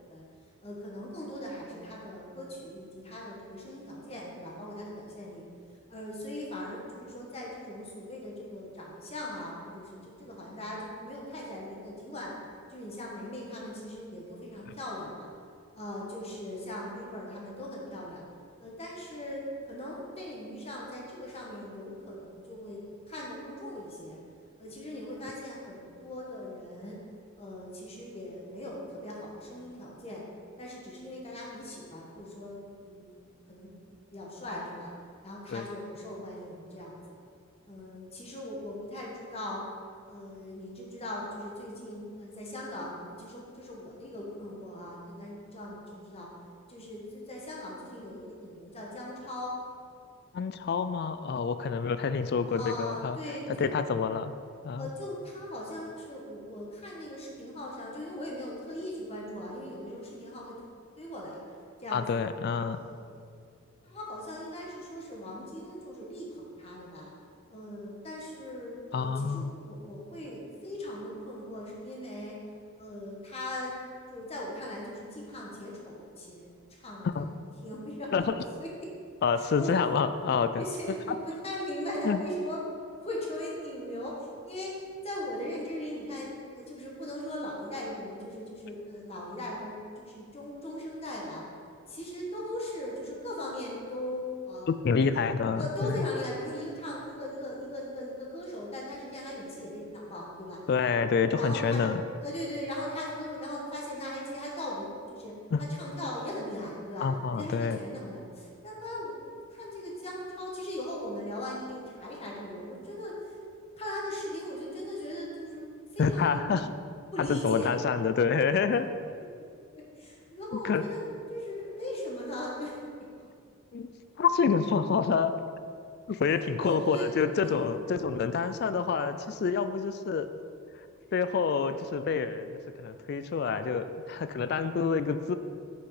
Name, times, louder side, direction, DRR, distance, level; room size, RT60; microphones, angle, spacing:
voice 1, 0.6-5.4 5.9-12.3 12.7-15.3 15.7-18.2 18.6-24.2 24.6-27.0 27.4-30.2 30.6-33.7 34.1-34.9 35.2-37.2 37.7-39.6 40.1-46.3 46.7-49.6 52.5-53.7 54.8-60.6 61.0-62.0 62.6-63.0 63.8-67.1 67.5-72.3 72.8-73.8 74.1-77.4 77.6-78.1 78.6-78.7 79.6-79.9 80.5-82.6 83.0-91.4 91.9-94.8 95.0-95.2 95.6-100.6 101.4-101.9 102.2-105.3 105.7-107.1 107.4-109.2 109.5-113.4 113.8-115.7 115.9-116.3 117.1-117.7 119.4-119.5 119.7-123.3 126.6-127.0 127.4-127.6, left 1 dB, 30° left, -3 dB, 1.3 m, -39 dB
voice 2, 50.3-53.2 53.6-54.3 54.6-54.9 61.9-62.8 68.9-69.5 77.0-77.3 78.1-78.2 79.2-80.6 82.0-82.2 94.7-96.1 100.7-102.0 105.5-105.6 107.0-107.8 116.0-116.7 117.2-118.9 120.6-120.9 123.7-123.9 124.2-125.4 126.1-130.3 131.1-135.4, left 5 dB, 50° left, 11 dB, 0.3 m, -28 dB
6.3 x 6.1 x 4.8 m, 2.3 s
head